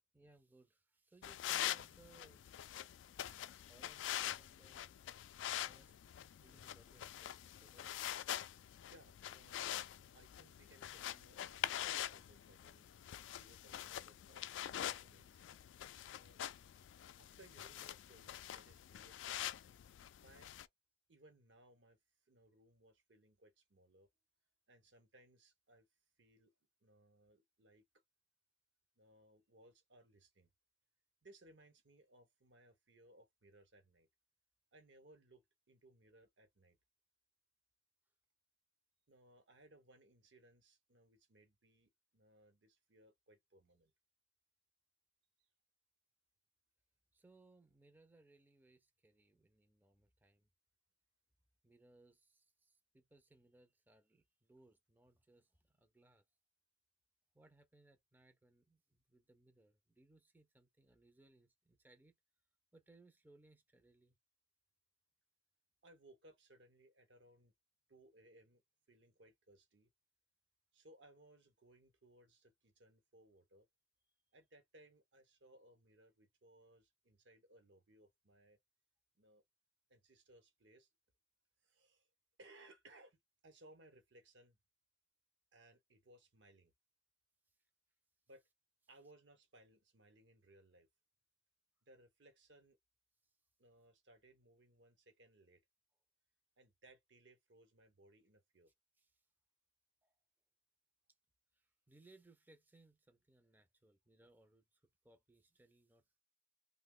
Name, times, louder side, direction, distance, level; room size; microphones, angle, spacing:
voice 1, 0.1-2.5 3.3-4.9 5.6-7.9 47.1-50.5 51.6-56.2 57.3-62.2 62.7-64.2 87.5-87.6 99.0-99.2 100.0-100.1 101.5-106.2, right 2 dB, 10° right, 0.4 m, -68 dB
sound 1, 1.2-20.7, left 11 dB, 85° left, 0.3 m, -45 dB
voice 2, 8.9-9.8 10.1-12.9 13.4-15.5 16.1-16.4 17.2-19.5 20.1-20.5 21.1-22.0 22.3-24.1 24.7-25.9 26.2-26.5 26.8-27.8 29.0-30.5 31.2-34.1 34.7-36.8 39.1-43.9 45.4-45.5 65.8-67.5 67.9-68.6 68.9-69.9 70.7-73.7 74.3-78.6 79.1-79.4 79.9-80.9 81.6-82.1 82.4-83.2 83.4-84.6 85.5-86.7 88.3-88.4 88.9-90.9 91.8-92.8 93.6-95.6 96.6-98.7, right 1 dB, 75° right, 1.0 m, -65 dB
3.0 x 2.1 x 3.6 m
head